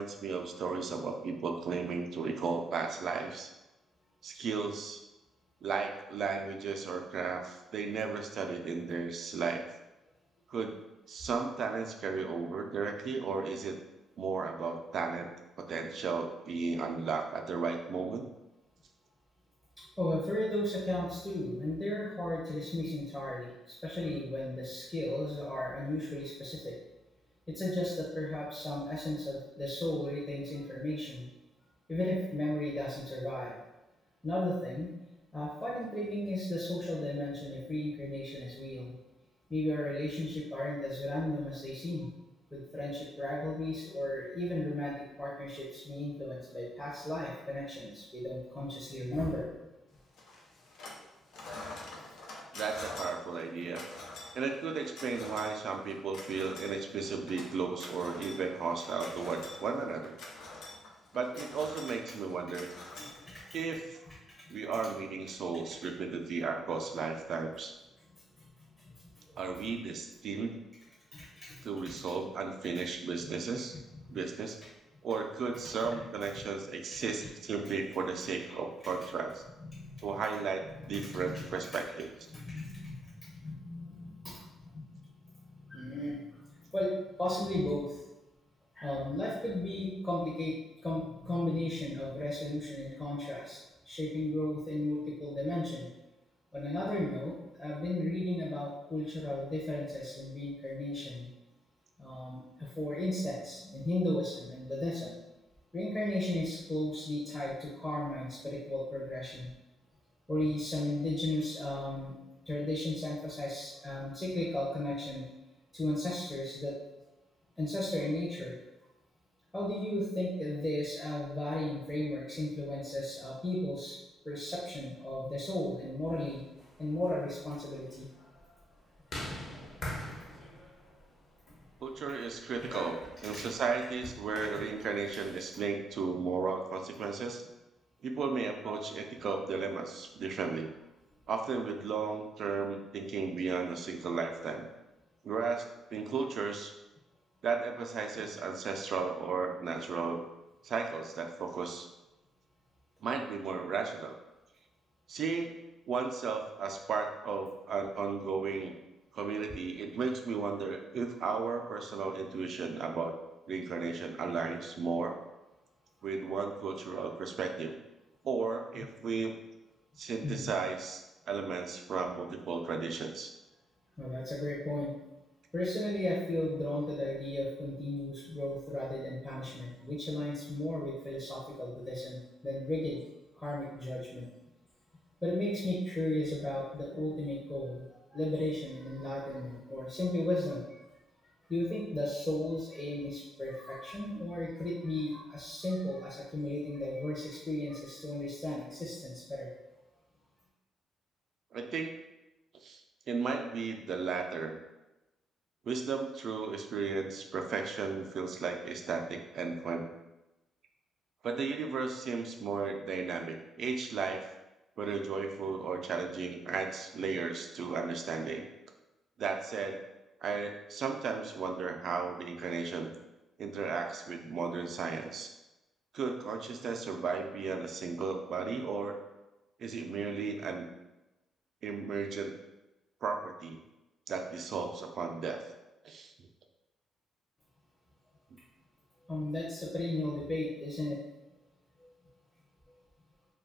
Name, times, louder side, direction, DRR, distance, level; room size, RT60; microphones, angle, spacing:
voice 1, 0.0-3.5 4.2-5.0 5.6-9.7 10.5-10.8 11.1-13.8 14.2-15.3 15.6-18.3 52.5-53.8 54.3-60.2 61.1-62.7 63.5-64.0 64.5-67.7 69.4-70.6 71.6-73.7 74.1-74.6 75.0-79.4 80.0-82.1 131.8-137.4 138.0-140.7 141.3-144.7 145.2-146.7 147.4-150.2 150.6-151.9 153.0-154.1 155.1-155.6 155.9-158.7 159.1-163.2 163.5-165.2 166.0-167.8 168.2-169.3 170.0-173.3 201.5-201.9 202.6-202.8 203.1-204.6 205.6-209.9 211.2-214.3 214.8-218.4 219.2-219.8 220.2-222.9 223.4-225.3 225.9-229.0 229.6-230.7 231.6-232.3 233.0-233.6 234.1-235.4 235.8-236.3 238.3-238.4, right 5 dB, 65° right, 3 dB, 0.3 m, -35 dB
voice 2, 19.8-26.8 27.5-31.3 31.9-33.5 34.2-34.9 35.3-38.9 39.5-42.1 42.5-49.5 63.0-63.6 64.1-64.2 68.1-69.4 71.1-71.6 73.9-74.2 75.9-76.0 79.6-80.1 80.8-81.4 82.3-88.0 88.7-90.5 90.8-93.6 93.9-95.9 96.5-101.3 102.0-105.1 105.7-109.5 110.3-112.2 112.4-115.3 115.7-116.8 117.6-118.6 119.5-124.0 124.2-126.4 126.8-128.1 133.3-133.4 138.7-138.9 168.7-168.8 170.2-170.5 174.0-175.0 175.5-183.0 183.4-184.3 185.2-190.8 191.5-199.5 239.1-241.0 241.8-241.9, left 1 dB, 10° left, -6 dB, 0.6 m, -35 dB
sound 1, 50.2-51.0 51.3-63.7, left 2 dB, 80° left, 0.5 m, -47 dB
sound 2, 126.4-135.5, left 1 dB, 50° left, 0.9 m, -45 dB
2.2 x 2.2 x 3.5 m, 1.0 s
cardioid pair, 90°, 0 cm